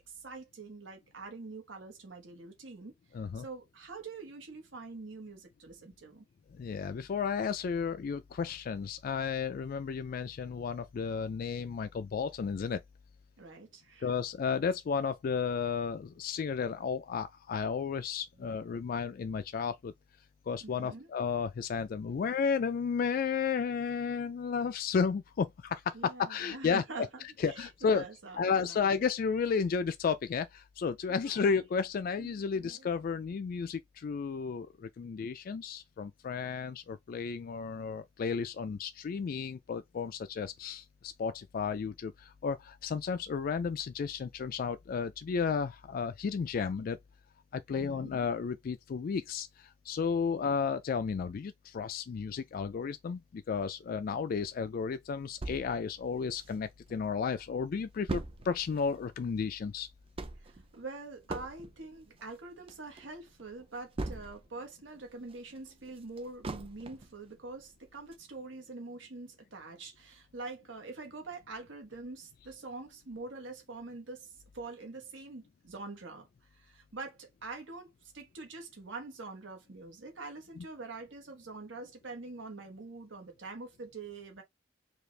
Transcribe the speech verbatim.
exciting, like adding new colors to my daily routine. Uh-huh. So, how do you usually find new music to listen to? Yeah, before I answer your, your questions, I remember you mentioned one of the name Michael Bolton, isn't it? Right. Because uh, that's one of the singer that I, I I always uh, remind in my childhood. Because one of Mm-hmm. uh, his anthem, "When a man loves someone," yeah, Yeah. yeah. So, Yes, I uh, so I understand. guess you really enjoy this topic, yeah. So to answer your question, I usually discover new music through recommendations from friends or playing or, or playlists on streaming platforms such as Spotify, YouTube, or sometimes a random suggestion turns out uh, to be a, a hidden gem that I play on Mm-hmm. uh, repeat for weeks. So uh, tell me now, do you trust music algorithm? Because uh, nowadays algorithms, A I is always connected in our lives. Or do you prefer personal recommendations? Well, I think algorithms are helpful, but uh, personal recommendations feel more meaningful because they come with stories and emotions attached. Like uh, if I go by algorithms, the songs more or less form in this fall in the same genre. But I don't stick to just one genre of music. I listen to varieties of genres depending on my mood, on the time of the day,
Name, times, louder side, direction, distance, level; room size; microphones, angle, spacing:
voice 1, 0.1-2.9 3.3-6.2 13.4-14.1 20.6-21.1 25.9-29.1 31.1-31.5 32.2-32.9 47.7-48.1 60.3-76.3 76.5-84.4, right 3 dB, 80° right, 1.4 m, -45 dB
voice 2, 3.1-3.4 6.5-12.8 14.0-19.9 20.5-26.8 27.4-28.0 28.4-47.0 47.5-59.9, left 6 dB, 50° left, 0.3 m, -33 dB
sound 1, 55.4-57.0 57.3-57.4 57.6-64.6 65.0-67.2 67.6-67.7 68.1-68.2, right 2 dB, 30° right, 0.5 m, -41 dB
4.6 x 2.4 x 3.2 m
head